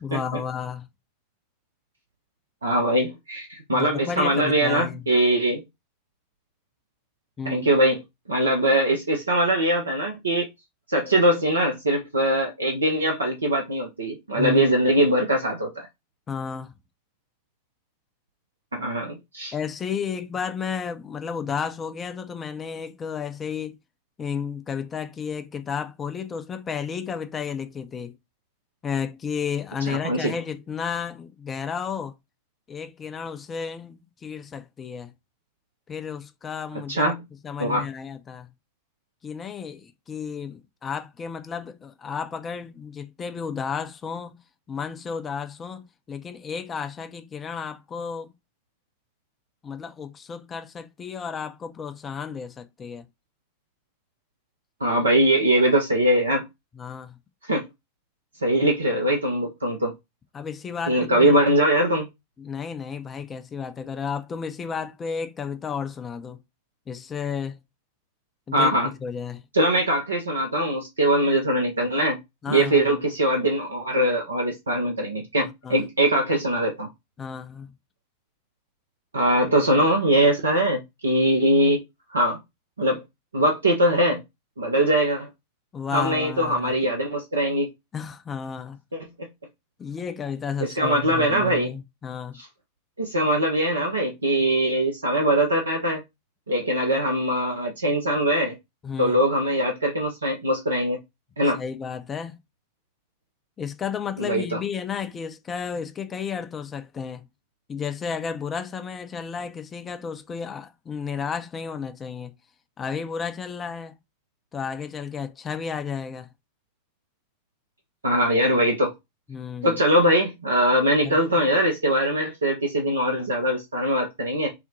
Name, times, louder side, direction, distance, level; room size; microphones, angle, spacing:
voice 1, 0.0-0.9 3.7-5.0 7.4-7.7 14.4-14.7 16.3-16.7 19.5-23.8 24.2-28.2 28.8-32.2 32.7-35.1 35.9-37.1 37.4-38.5 39.2-44.4 44.7-48.3 49.6-53.1 56.8-57.2 60.3-61.4 62.4-66.4 66.9-67.6 68.5-69.4 72.4-72.9 75.6-75.8 77.2-77.8 85.7-86.7 87.9-88.8 89.8-92.3 98.8-99.2 101.6-102.4 103.6-107.3 107.7-112.3 112.8-114.0 114.5-116.3 119.3-119.8 121.0-121.3, left 6 dB, 20° left, 0.4 m, -32 dB
voice 2, 2.6-5.6 7.4-8.0 8.3-10.5 10.9-15.9 18.7-19.5 29.9-30.3 36.9-37.2 37.6-37.9 54.8-56.4 57.5-57.7 58.4-59.9 60.9-62.1 68.5-68.9 69.5-72.2 72.5-76.9 79.1-81.8 82.1-82.4 82.8-83.0 83.3-84.2 84.6-85.3 85.9-87.7 88.9-89.3 90.8-91.7 92.3-92.5 93.0-96.0 96.5-98.5 99.0-101.0 101.4-101.6 104.2-104.6 118.0-118.9 119.6-124.5, right 1 dB, 75° right, 0.6 m, -22 dB
3.9 x 2.1 x 2.6 m
figure-of-eight pair, 90°, 0 cm